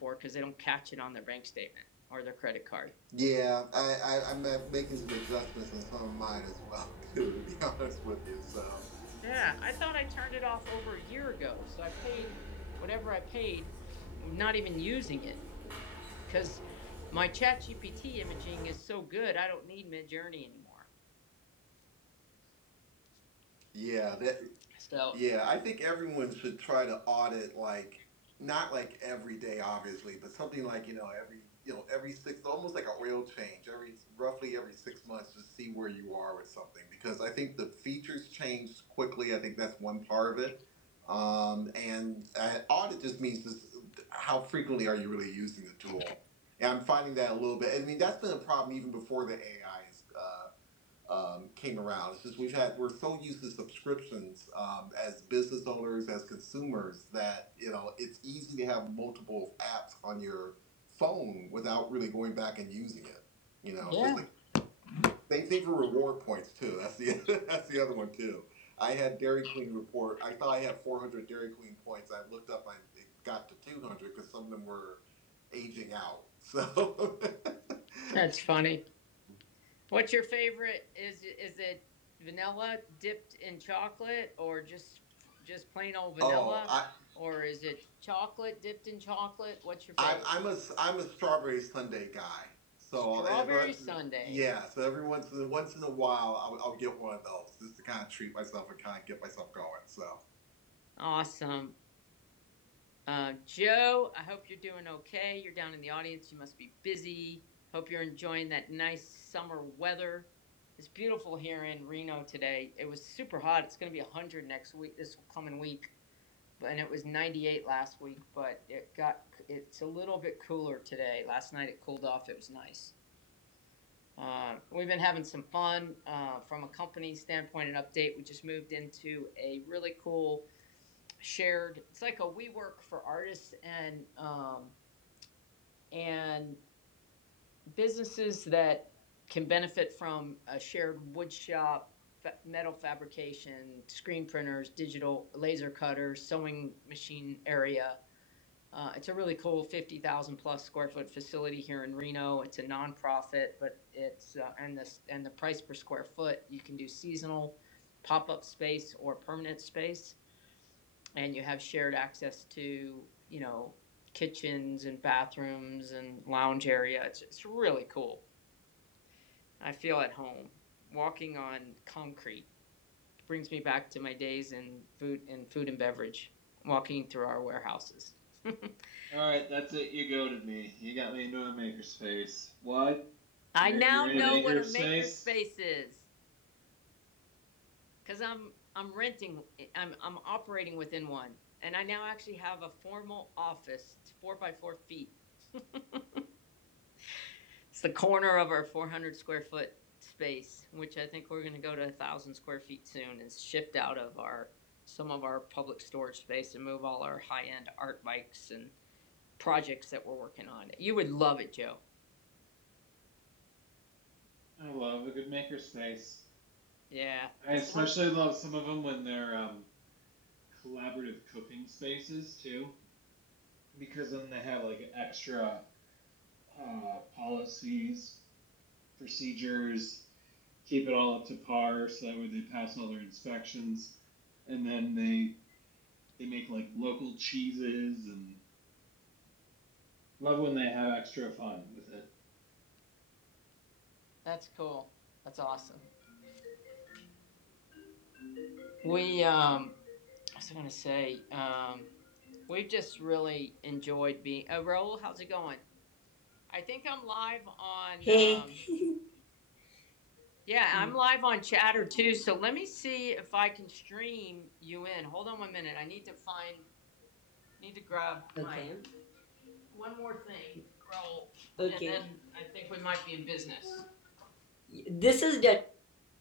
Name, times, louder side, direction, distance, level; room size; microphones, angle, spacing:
voice 1, 0.0-1.8 2.1-2.9 9.2-12.3 12.8-13.7 14.2-15.4 16.3-16.8 17.1-20.8 24.9-25.2 45.9-46.1 63.8-64.3 64.5-65.1 69.4-69.6 78.1-78.8 79.9-81.8 82.2-85.0 85.5-86.7 87.2-90.2 93.2-94.4 101.0-101.7 103.1-107.4 107.7-110.2 110.8-115.8 116.6-122.9 124.2-130.4 131.2-134.7 135.9-136.6 137.8-138.8 139.3-141.8 142.2-148.0 148.7-157.5 158.0-160.1 161.1-163.7 164.1-168.2 169.6-170.5 170.9-172.4 173.3-176.3 176.6-178.1 178.4-179.2 183.5-185.9 188.1-191.4 191.6-193.9 194.2-195.1 195.5-196.3 197.0-199.7 200.0-204.5 204.9-208.7 209.4-211.8 216.9-217.3 217.7-217.9 244.3-244.9 245.3-247.1 247.7-252.0 252.3-255.6 256.5-258.5 260.5-266.6 267.6-269.1 269.4-270.6 270.9-273.9 274.2-274.3, left 8 dB, 75° left, 0.3 m, -36 dB
voice 2, 3.1-8.8 23.7-24.5 25.1-27.9 28.4-40.5 41.0-46.2 46.6-50.5 51.0-60.5 61.0-63.2 63.6-64.1 65.3-75.0 75.5-78.2 79.3-79.4 86.2-86.9 90.0-92.5 92.9-93.9 94.2-100.2, right 4 dB, 80° right, 0.6 m, -36 dB
sound 1, 4.2-18.7, equal, 10° right, 0.8 m, -46 dB
voice 3, 179.1-183.1 183.6-185.2 214.6-216.2 217.4-219.7 220.5-222.7 223.8-225.6 226.5-228.2 229.0-230.0 230.7-234.0 234.5-235.4 236.2-238.4 240.2-242.1, right 2 dB, 35° right, 0.4 m, -36 dB
voice 4, 258.0-259.0 260.7-260.9 268.4-268.8 271.6-272.0 274.7-275.5, left 1 dB, 25° left, 0.5 m, -28 dB
4.4 x 2.3 x 3.3 m
head